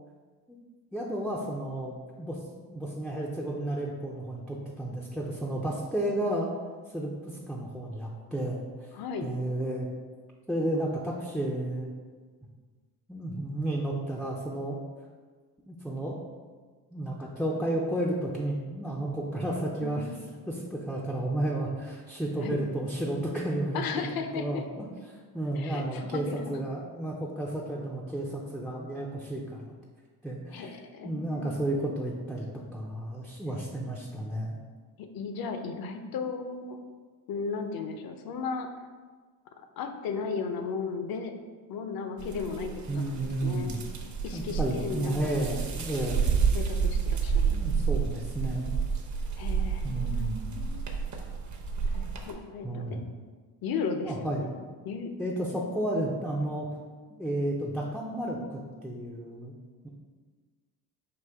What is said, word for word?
宿はそのボス、ボスニア・ヘルツェゴビナ連邦の方に取ってたんですけど、そのバス停がスルプスカの方にあって、はい。えーそれでなんかタクシーに乗ったら、その、その、なんか境界を越えるときに、あの、ここから先はスプカだからお前はシートベルトをしろとか言われて、うん、あの、警察が、まあ、ここから先はでも警察がややこしいからって言って、なんかそういうことを言ったりとかはしてましたね。えいじゃあ意外と、んなんて言うんでしょう。そんな、あ合ってないようなもんで、もんなわけでもないってこうとなんですね。ん、意やっ識してぱりね、だいぶええ、生活してらっしゃる。そうですね。へえ、うん、えっと、え、うんユーロであ、すよね。はい。ユえーと、そこはね、あの、えーと、ダカンマルクっていう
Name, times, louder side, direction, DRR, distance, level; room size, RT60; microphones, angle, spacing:
voice 1, 0.9-2.4 2.7-6.5 6.9-8.9 9.2-9.9 10.5-11.9 13.1-14.8 15.6-16.3 16.9-20.1 20.5-24.0 24.3-24.9 25.3-29.7 30.2-30.7 31.0-32.5 32.7-34.6 42.9-43.8 44.3-46.2 47.5-48.8 49.8-50.5 52.6-53.0 54.0-54.4 55.2-56.7 57.2-59.5 59.8-59.9, right 1 dB, ahead, -3 dB, 0.4 m, -32 dB
voice 2, 8.9-9.3 19.8-20.2 22.4-22.6 23.7-24.6 25.6-26.6 30.5-31.5 35.0-36.8 37.3-38.7 39.6-41.3 41.7-43.8 44.2-45.5 46.5-47.6 49.4-50.8 51.9-53.0 53.6-54.5 54.8-55.1, left 5 dB, 55° left, 6 dB, 0.6 m, -35 dB
sound 1, 42.2-52.3, right 6 dB, 40° right, 0.7 m, -30 dB
5.1 x 2.5 x 3.4 m, 1.5 s
supercardioid pair, 80°, 44 cm